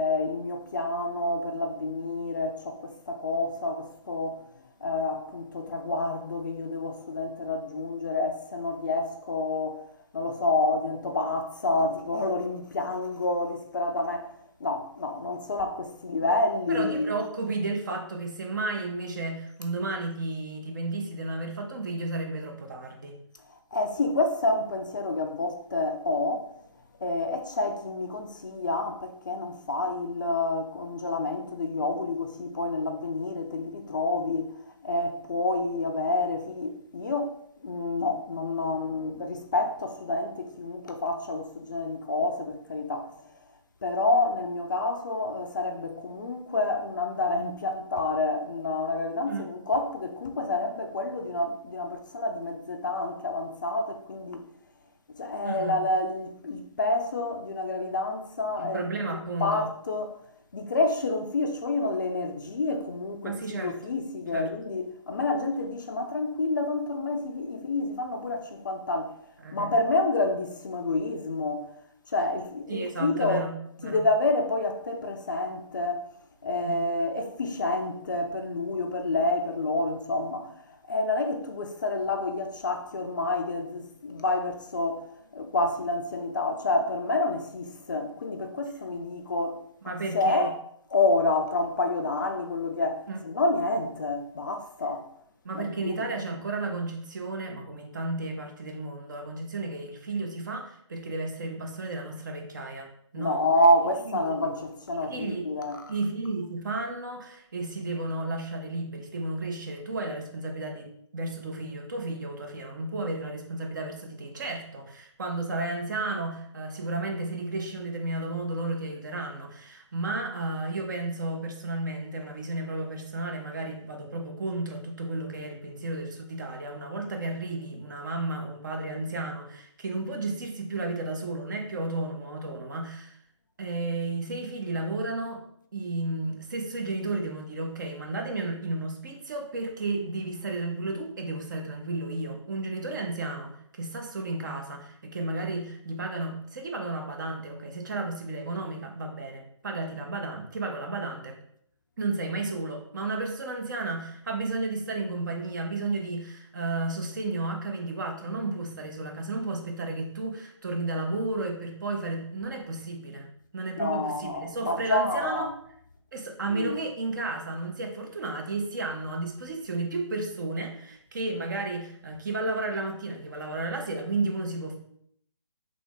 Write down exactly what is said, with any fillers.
il mio piano per l'avvenire, ho questa cosa, questo eh, appunto traguardo che io devo assolutamente raggiungere, e se non riesco, non lo so, divento pazza, tipo lo rimpiango disperatamente. No, no, non sono a questi livelli. Però ti preoccupi del fatto che se mai invece un domani ti, ti pentissi di non aver fatto un figlio sarebbe troppo tardi. Eh sì, questo è un pensiero che a volte ho, eh, e c'è chi mi consiglia perché non fai il congelamento degli ovuli così poi nell'avvenire te li ritrovi e puoi avere figli. Io no, non, non rispetto assolutamente chiunque faccia questo genere di cose, per carità. Però nel mio caso eh, sarebbe comunque un andare a impiantare una, una gravidanza in un corpo che comunque sarebbe quello di una, di una persona di mezza età anche avanzata, e quindi cioè, mm. la, la, il, il peso di una gravidanza è il parto, di crescere un figlio, ci vogliono le energie comunque psicofisiche, certo. Quindi a me la gente dice ma tranquilla, tanto ormai si, i figli si fanno pure a cinquanta anni, mm. ma per me è un grandissimo egoismo. Cioè il, sì, il esatto, figlio ti deve avere poi a te presente, eh, efficiente per lui o per lei, per loro, insomma. E non è che tu puoi stare là con gli acciacchi ormai che vai verso quasi l'anzianità, cioè per me non esiste. Quindi per questo mi dico, ma perché? Se ora, tra un paio d'anni, quello che è, mm. se no niente, basta. Ma perché in Italia c'è ancora la concezione, ma come in tante parti del mondo, la concezione che il figlio si fa perché deve essere il bastone della nostra vecchiaia. No, no, questa è una concezione orribile. I figli si fanno e si devono lasciare liberi, si devono crescere. Tu hai la responsabilità di, verso tuo figlio, tuo figlio o tua figlia non può avere la responsabilità verso di te. Certo, quando sarai anziano, eh, sicuramente se li cresci in un determinato modo loro ti aiuteranno. Ma uh, io penso personalmente, una visione proprio personale, magari vado proprio contro tutto quello che è il pensiero del Sud Italia. Una volta che arrivi una mamma o un padre anziano che non può gestirsi più la vita da solo, non è più autonomo o autonoma, eh, se i figli lavorano, i, stesso i genitori devono dire ok, mandatemi in un ospizio perché devi stare tranquillo tu e devo stare tranquillo io. Un genitore anziano che sta solo in casa e che magari gli pagano, se gli pagano la badante, ok, se c'è la possibilità economica va bene, pagati la badante, ti pago la badante, non sei mai solo. Ma una persona anziana ha bisogno di stare in compagnia, ha bisogno di uh, sostegno acca ventiquattro, non può stare sola a casa, non può aspettare che tu torni da lavoro e per poi fare, non è possibile, non è proprio no, possibile, soffre l'anziano. A meno che in casa non si è fortunati e si hanno a disposizione più persone che magari eh, chi va a lavorare la mattina, chi va a lavorare la sera, quindi uno si può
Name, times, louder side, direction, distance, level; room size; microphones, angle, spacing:
voice 1, 0.0-4.4 4.8-9.8 10.1-17.2 23.5-26.5 27.0-34.5 34.8-37.3 37.6-43.1 43.8-54.4 55.2-58.9 59.1-60.2 60.5-69.1 69.5-71.7 72.1-73.5 73.8-76.0 76.4-85.1 85.3-89.6 90.1-90.5 90.9-95.1 95.5-95.9 103.1-105.8 163.8-165.5 166.5-166.9, left 2 dB, 40° left, 0.4 m, -28 dB
voice 2, 16.7-23.2 49.3-49.5 55.4-55.8 58.6-59.7 63.2-63.8 64.3-64.5 69.4-69.7 72.7-74.1 76.6-76.8 89.9-90.5 93.1-93.2 95.4-103.4 104.1-104.2 105.1-105.4 105.9-133.2 133.6-135.4 135.7-151.4 152.0-163.3 163.5-165.5 166.1-174.8, right 2 dB, 40° right, 0.6 m, -33 dB
3.0 x 2.5 x 3.7 m
figure-of-eight pair, 145°, 16 cm